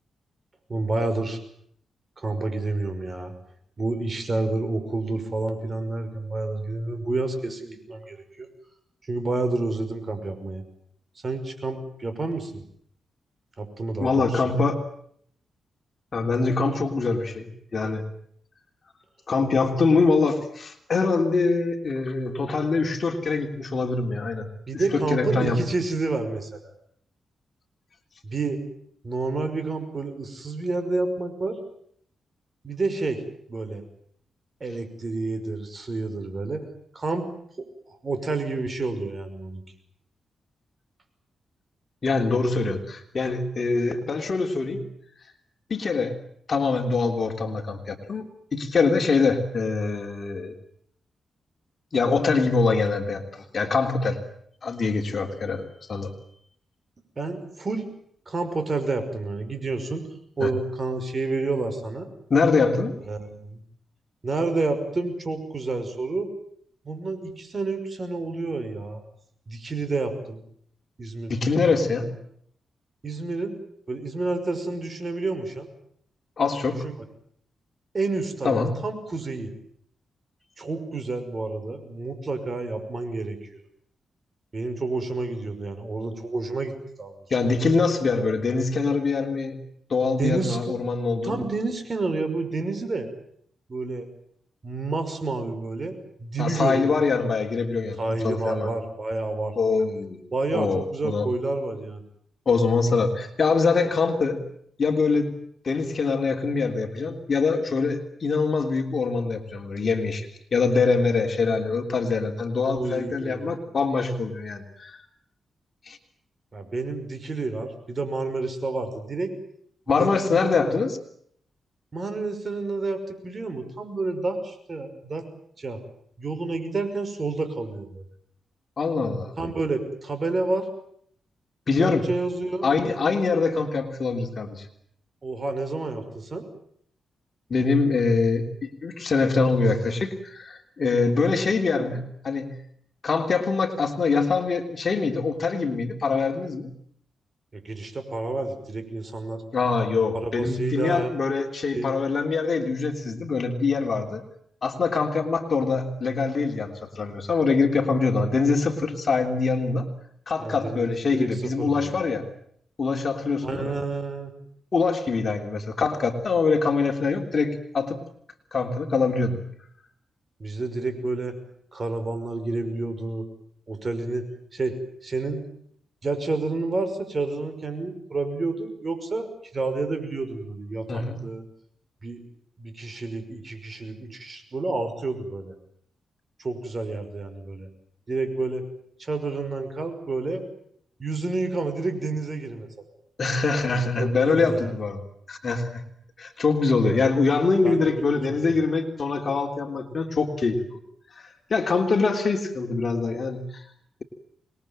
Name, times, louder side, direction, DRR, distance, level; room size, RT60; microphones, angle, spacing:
voice 1, 0.7-1.4 2.2-3.3 3.8-8.5 9.1-10.6 11.2-12.6 13.6-14.5 24.7-26.5 28.2-28.6 29.0-31.6 32.6-33.2 33.5-33.8 34.6-36.6 36.9-37.3 37.6-37.7 38.0-39.6 57.2-57.9 58.3-60.0 60.4-62.1 63.0-63.6 64.2-66.3 66.8-69.0 69.5-70.4 71.0-71.8 73.0-73.5 73.9-75.7 76.8-76.9 77.9-79.5 80.6-83.4 84.5-87.2 90.2-90.8 91.2-93.1 93.7-94.1 94.6-95.9 96.2-97.1 98.0-99.6 99.8-99.9 100.3-102.0 112.6-113.6 116.5-119.3 120.0-120.4 121.9-125.3 125.6-125.8 126.2-128.0 129.4-130.7 131.8-132.7 135.2-136.4 147.5-149.4 150.1-151.1 151.7-151.9 160.4-161.3 161.6-162.0 163.4-164.3 170.4-171.3 171.7-173.2 173.7-174.3 174.5-174.8 175.0-175.4 176.0-181.4 182.0-182.2 182.6-185.5 186.4-187.7 188.1-188.7 189.0-190.4 191.0-192.7 194.0-194.8 196.9-197.0 197.6-198.2 198.5-198.6, right 3 dB, 40° right, 8 dB, 5.7 m, -29 dB
voice 2, 14.0-14.8 16.1-18.0 19.3-24.5 24.7-25.6 42.0-44.8 45.7-46.1 46.5-48.3 48.5-50.5 51.9-54.2 54.6-56.1 60.4-60.5 62.3-62.9 71.3-72.1 76.4-76.9 78.4-78.7 87.3-89.6 89.9-91.4 96.4-98.7 99.6-100.2 100.5-101.3 102.4-104.4 104.8-105.3 105.6-115.0 115.9-116.0 119.9-121.0 128.8-129.3 131.7-132.1 132.6-134.7 137.5-142.5 143.0-146.7 149.5-154.2 154.6-159.9 160.3-162.2 162.8-163.7 164.7-168.0 168.5-169.4 180.9-181.2 193.2-195.8 196.2-200.8 201.2-203.6, left 4 dB, 50° left, 4 dB, 3.4 m, -24 dB
26.5 x 21.5 x 9.0 m, 0.67 s
cardioid pair, 90°, 0 cm